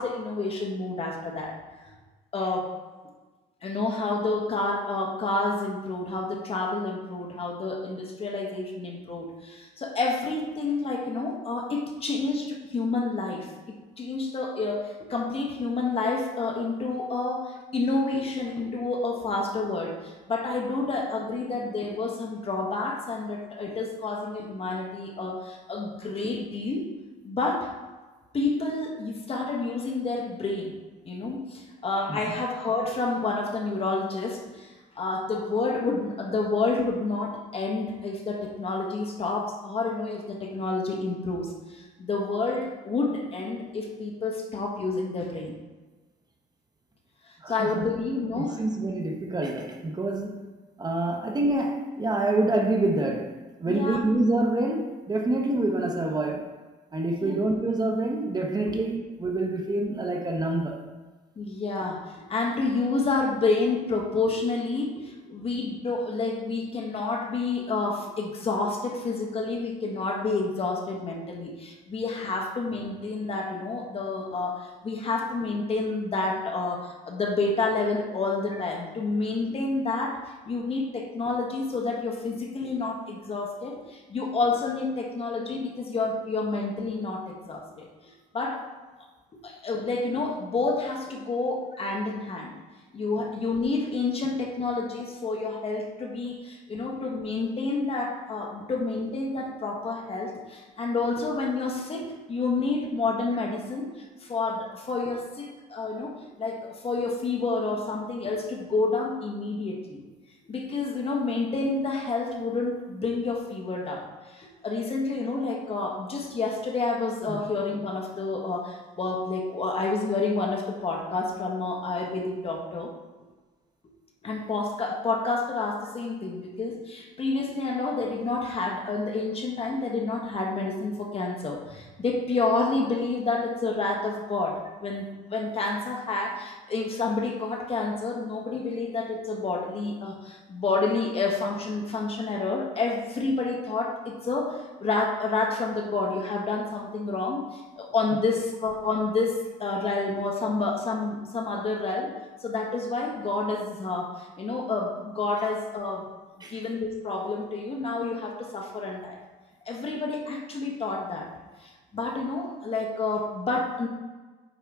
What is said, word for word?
the innovation moved after that. Uh, you know how the car uh, cars improved, how the travel improved, how the industrialization improved. So everything, like, you know uh, it changed human life. It changed the uh, complete human life uh, into a innovation, into a faster world. But I do d- agree that there were some drawbacks, and that it is causing humanity a, a great deal. But people started using their brain, you know uh, I have heard from one of the neurologists, uh, the world would the world would not end if the technology stops, or, you know if the technology improves. The world would end if people stop using their brain. So I would believe, no. This is very difficult because uh, I think, uh, yeah, I would agree with that. When we Yeah, use our brain, definitely we're gonna survive, and if we yeah. don't use our brain, definitely we will be feel like a number. Yeah, and to use our brain proportionally, we do like we cannot be uh, exhausted physically. We cannot be exhausted mentally. We have to maintain that, you know the uh, we have to maintain that uh, the beta level all the time. To maintain that, you need technology so that you're physically not exhausted. You also need technology because you're you're mentally not exhausted. But uh, like, you know both has to go hand in hand. You you need ancient technologies for your health to be, you know to maintain that uh, to maintain that proper health. And also, when you're sick, you need modern medicine for for your sick, uh, you know like for your fever or something else to go down immediately. Because, you know maintaining the health wouldn't bring your fever down. Recently, you know like uh, just yesterday, I was uh, hearing one of the uh, well, like uh, I was hearing one of the podcasts from a Ayurvedic doctor, and posca- podcaster asked the same thing. Because previously, I know, they did not had in the ancient time, they did not had medicine for cancer. They purely believe that it's a wrath of God. When when cancer had If somebody got cancer, nobody believed that it's a bodily uh, bodily uh, function function error. Everybody thought it's a wrath, wrath from the God. You have done something wrong on this uh, on this uh, realm, or some uh, some some other realm. So that is why God is uh, you know uh, God has uh, given this problem to you. Now you have to suffer and die. Everybody actually thought that. But, you know like uh, but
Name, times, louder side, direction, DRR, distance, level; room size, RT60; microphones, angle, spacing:
voice 1, 0.0-1.5 2.3-2.7 3.6-26.8 27.2-27.7 28.3-30.7 31.0-45.5 47.3-48.6 53.7-54.0 57.2-57.4 58.6-58.7 61.4-87.9 88.3-88.6 89.4-92.5 92.9-103.9 104.2-110.0 110.4-122.9 124.2-152.1 152.4-156.1 156.5-159.2 159.7-161.3 161.6-163.9, left 3 dB, 35° left, 0 dB, 1.4 m, -29 dB
voice 2, 47.4-47.9 48.4-50.4 50.8-56.4 56.9-60.9 117.3-117.4 156.4-156.7, right 2 dB, 25° right, 1 dB, 1.0 m, -27 dB
9.2 x 5.1 x 3.6 m, 1.3 s
cardioid pair, 110°, 17 cm